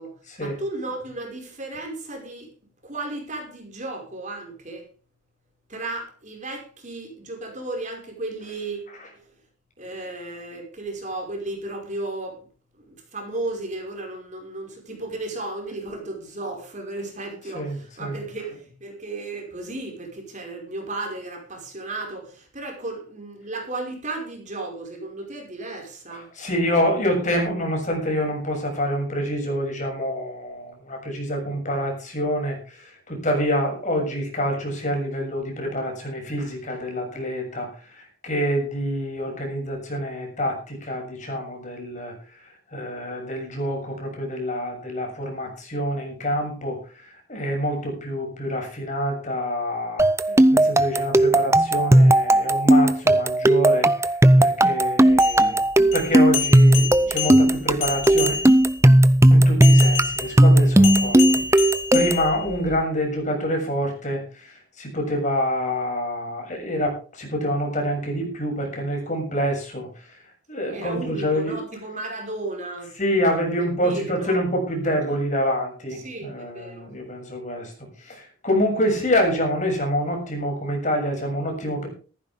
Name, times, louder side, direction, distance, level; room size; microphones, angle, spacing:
voice 1, 0.0-2.5 2.8-4.8 5.7-8.9 9.1-9.3 9.8-12.4 12.8-26.3 50.3-50.5 70.7-72.9 73.8-74.5 75.1-75.2 75.9-76.9, right 2 dB, 40° right, 5.3 m, -34 dB
voice 2, 17.5-18.2 26.4-37.7 38.0-42.1 42.7-46.8 47.3-50.1 50.5-54.0 54.4-55.6 55.9-58.4 59.3-61.2 61.5-61.6 61.9-64.5 64.8-69.9 70.5-71.6 73.0-77.7 78.0-81.9, equal, 40° left, 6.9 m, -26 dB
sound 1, 50.0-62.3, right 1 dB, 15° right, 0.5 m, -16 dB
sound 2, 55.1-58.8 59.6-62.8, left 6 dB, 80° left, 6.7 m, -29 dB
16.0 x 14.5 x 3.6 m
head